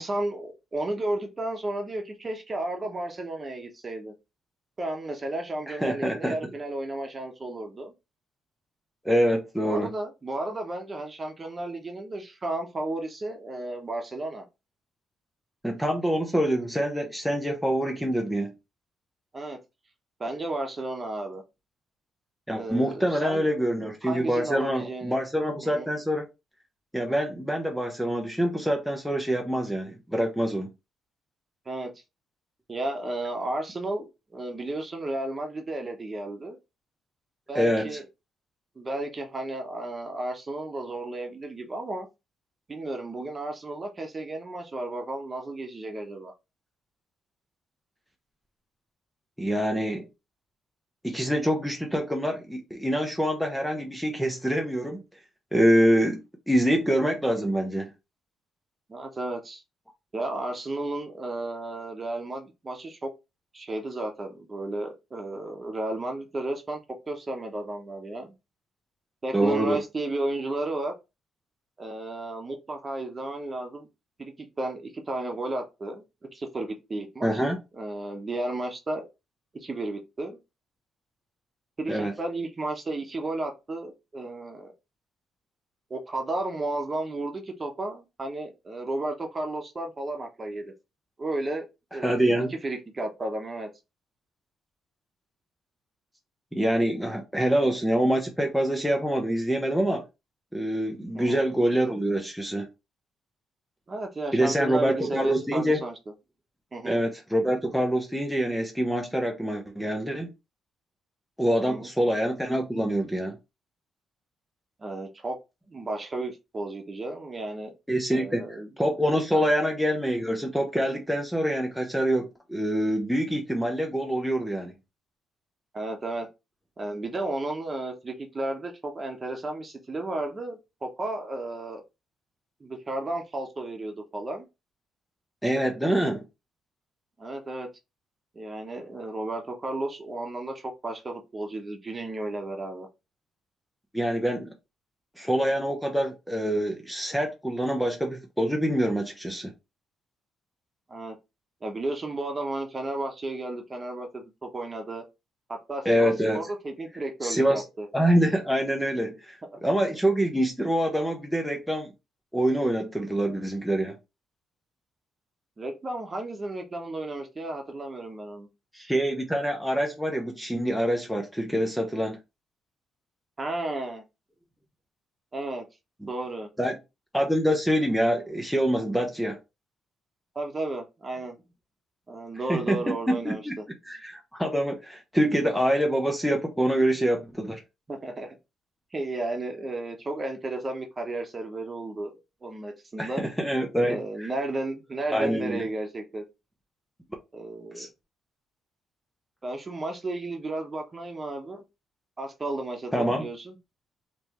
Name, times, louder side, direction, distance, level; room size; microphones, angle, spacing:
voice 1, 0.0-4.1 4.8-7.9 9.6-14.4 19.3-19.6 20.2-21.4 22.5-23.5 24.0-25.2 25.6-25.9 31.6-31.9 32.7-36.6 37.5-38.1 38.8-42.1 42.7-46.3 58.9-59.6 60.1-63.1 63.5-68.3 69.2-70.9 71.8-73.9 74.2-74.3 74.6-76.0 76.3-77.4 77.7-79.1 79.6-80.4 81.8-84.7 85.9-90.7 91.2-91.7 91.9-93.7 101.1-101.4 103.9-105.9 106.7-107.0 111.5-111.9 114.8-115.4 115.7-117.7 118.1-118.7 119.3-119.5 125.7-126.3 126.8-131.8 132.6-134.5 137.2-137.7 138.3-142.9 150.9-151.1 151.6-155.0 155.5-157.9 165.6-168.5 173.4-174.0 175.3-175.6 176.1-176.5 180.3-181.4 182.1-183.6 187.9-188.4 188.9-192.1 192.4-193.3 193.9-196.2 197.3-197.9 199.4-201.6 202.2-203.5, right 2 dB, 30° right, 1.0 m, -33 dB
voice 2, 5.7-6.3 9.0-9.9 15.6-18.5 22.5-26.3 26.9-30.7 37.5-38.0 49.4-50.1 51.0-55.0 55.5-57.9 69.3-69.8 77.2-77.6 81.9-82.1 92.0-92.5 96.5-100.0 100.5-102.7 104.3-105.8 106.8-110.3 111.4-113.4 117.9-124.7 135.4-136.2 143.9-144.5 145.2-149.5 155.8-156.4 157.2-157.6 157.9-161.9 162.3-164.0 168.7-172.2 176.6-176.8 177.1-179.4 182.5-183.5 183.9-187.6 193.0-194.3 195.1-195.6 197.8-197.9 202.9-203.3, equal, ahead, 0.7 m, -25 dB
3.4 x 3.1 x 3.0 m
cardioid pair, 90°, 0 cm